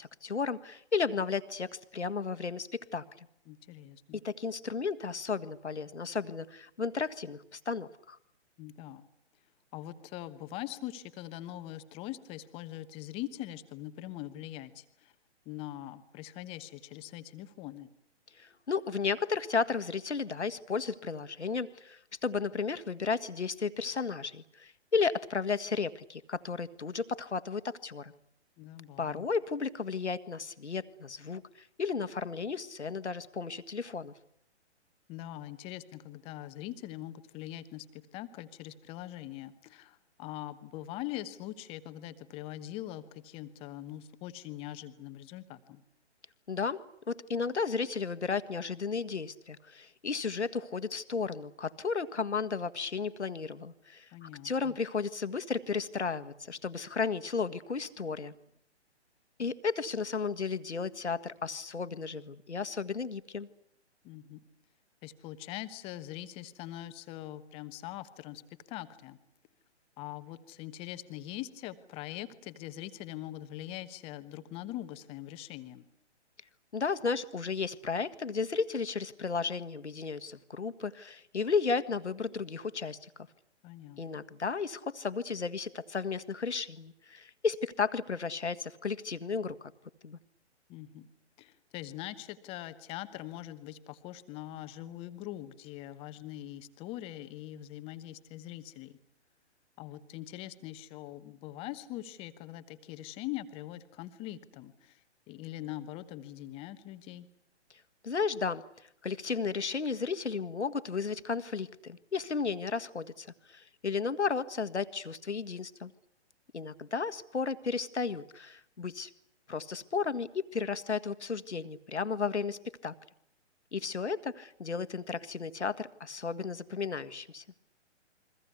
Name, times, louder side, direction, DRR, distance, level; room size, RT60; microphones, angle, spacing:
voice 1, 0.0-3.0 4.2-8.2 18.4-28.1 29.0-34.1 46.5-58.3 59.4-63.5 76.7-83.1 84.0-89.7 90.0-90.2 108.0-108.6 109.0-115.9 116.5-119.1 119.5-122.9 123.7-127.4, left 5 dB, 70° left, 13 dB, 1.6 m, -34 dB
voice 2, 3.5-4.2 8.6-9.1 9.7-15.1 15.4-17.9 28.6-29.3 35.1-45.8 54.1-54.8 64.0-64.4 65.0-68.4 68.7-69.2 70.0-75.8 83.6-84.3 90.7-91.1 91.4-99.0 99.8-105.0 105.3-107.3, left 14 dB, 15° left, 11 dB, 1.1 m, -42 dB
29.5 x 23.0 x 8.3 m, 0.74 s
figure-of-eight pair, 130°, 35 cm